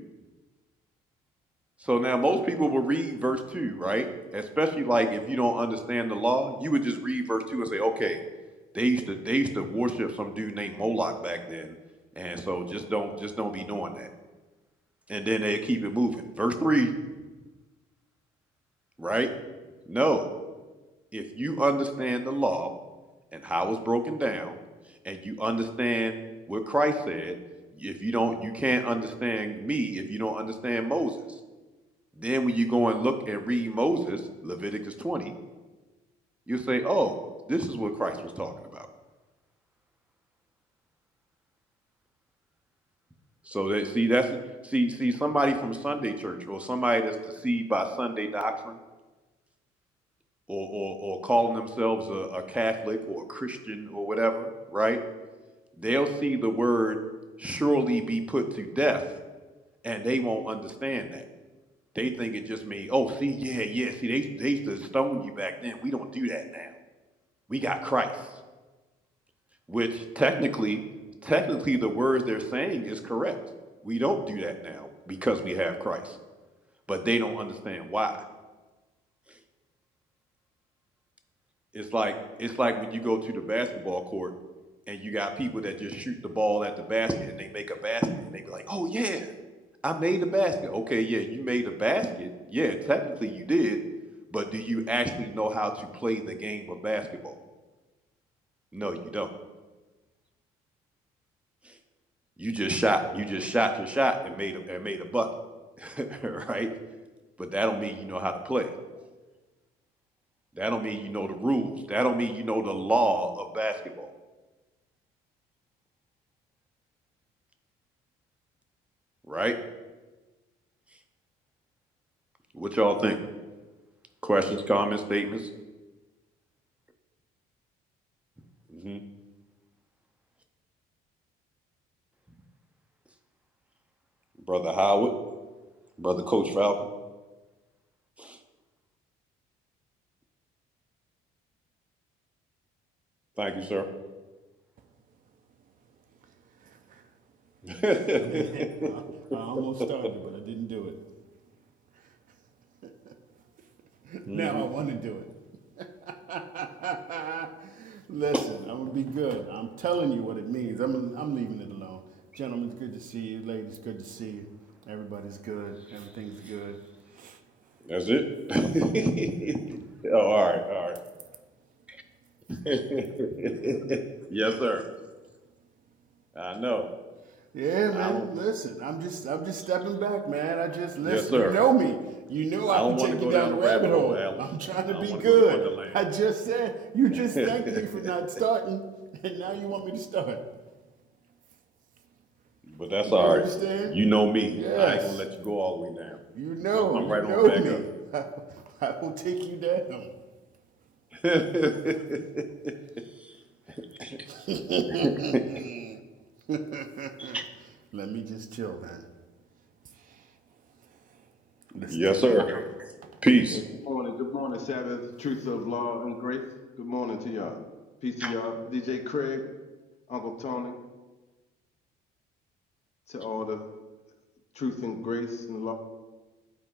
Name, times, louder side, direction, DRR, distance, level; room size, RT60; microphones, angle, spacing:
voice 1, 1.9-4.1 4.3-8.2 8.7-11.7 12.2-14.1 15.1-16.9 19.0-19.3 19.9-20.2 21.1-22.7 23.3-24.6 25.0-26.2 26.5-27.3 27.7-31.3 32.2-35.3 36.5-37.1 37.5-38.9 43.5-44.4 44.6-48.8 50.5-55.0 55.8-57.0 57.4-59.0 59.8-61.3 61.9-66.7 67.5-68.3 69.7-70.8 71.2-73.4 73.8-76.2 76.9-78.2 81.7-82.1 82.4-84.3 84.9-89.3 89.8-93.8 94.3-97.4 98.7-99.3 102.4-105.3 105.8-106.7 107.4-108.7 110.6-114.1 119.3-119.5 122.5-123.2 124.2-125.5 128.7-129.0 134.5-135.1 136.0-136.8 143.4-143.9 147.6-148.9 149.3-149.9 154.3-154.7 158.3-158.4 165.9-166.0 167.9-168.2 168.5-169.8 170.0-171.0 172.5-174.0 174.3-174.9 176.4-176.9 177.9-178.3 181.0-181.6 182.7-184.3 184.9-185.7 187.1-188.1 192.7-193.4 193.9-196.2 196.7-197.8 201.1-202.7 203.2-203.4 203.7-204.2 205.0-205.6 207.2-207.4 211.9-212.9 213.2-213.6 218.2-218.3, right 1 dB, 5° right, 6 dB, 0.6 m, -28 dB
voice 2, 148.2-149.0 149.3-150.9 152.8-152.9 154.1-155.2 155.8-162.0 162.4-164.5 164.9-166.8 167.2-167.4 177.5-182.0 182.3-188.8 189.2-190.4 193.1-194.0 194.5-195.2 196.3-197.9 198.1-198.3 198.8-200.1 204.3-206.0 206.5-207.4 207.9-209.0 211.7-212.4, right 6 dB, 55° right, 8 dB, 0.6 m, -29 dB
voice 3, 213.5-216.4 216.8-217.6 218.0-219.4 220.1-220.7 223.1-223.6 224.5-225.7, left 4 dB, 40° left, 6 dB, 0.8 m, -32 dB
10.0 x 4.4 x 3.8 m, 1.2 s
cardioid pair, 110°, 17 cm